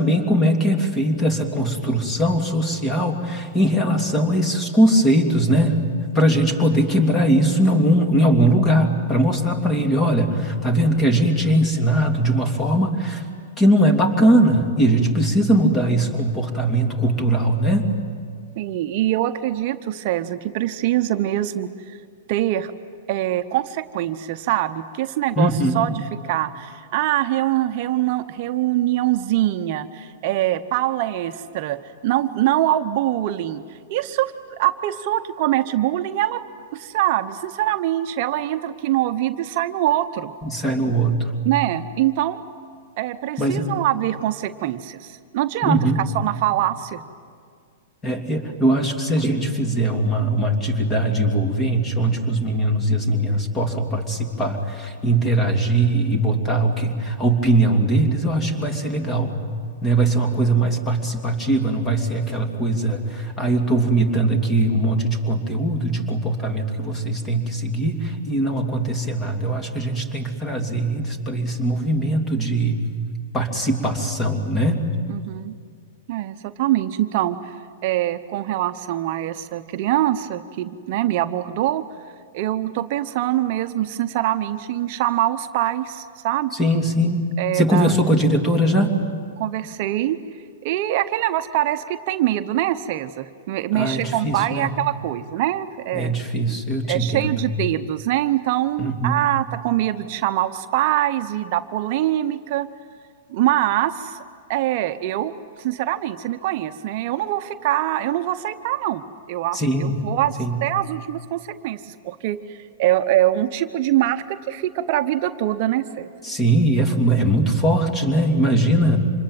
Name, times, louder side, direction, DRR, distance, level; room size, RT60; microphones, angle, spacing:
voice 1, 0.0-5.8 6.1-13.2 13.6-17.9 25.4-25.9 40.4-41.3 43.4-43.7 45.6-46.0 48.0-59.3 59.8-72.8 73.3-74.9 86.6-87.2 87.5-88.9 93.7-94.7 95.9-97.3 98.8-99.2 109.5-110.0 110.4-110.6 116.2-119.0, right 1 dB, 20° left, 4 dB, 3.0 m, -20 dB
voice 2, 18.6-22.0 22.3-22.7 23.1-36.4 36.7-40.3 41.4-42.4 43.0-47.0 75.1-75.5 76.1-77.5 77.8-81.9 82.3-86.5 87.4-87.9 89.4-90.2 90.6-96.1 96.9-102.7 103.3-104.2 104.5-116.1, right 14 dB, 50° right, 9 dB, 0.8 m, -23 dB
26.0 x 21.5 x 9.1 m, 2.1 s
hypercardioid pair, 125°, 0 cm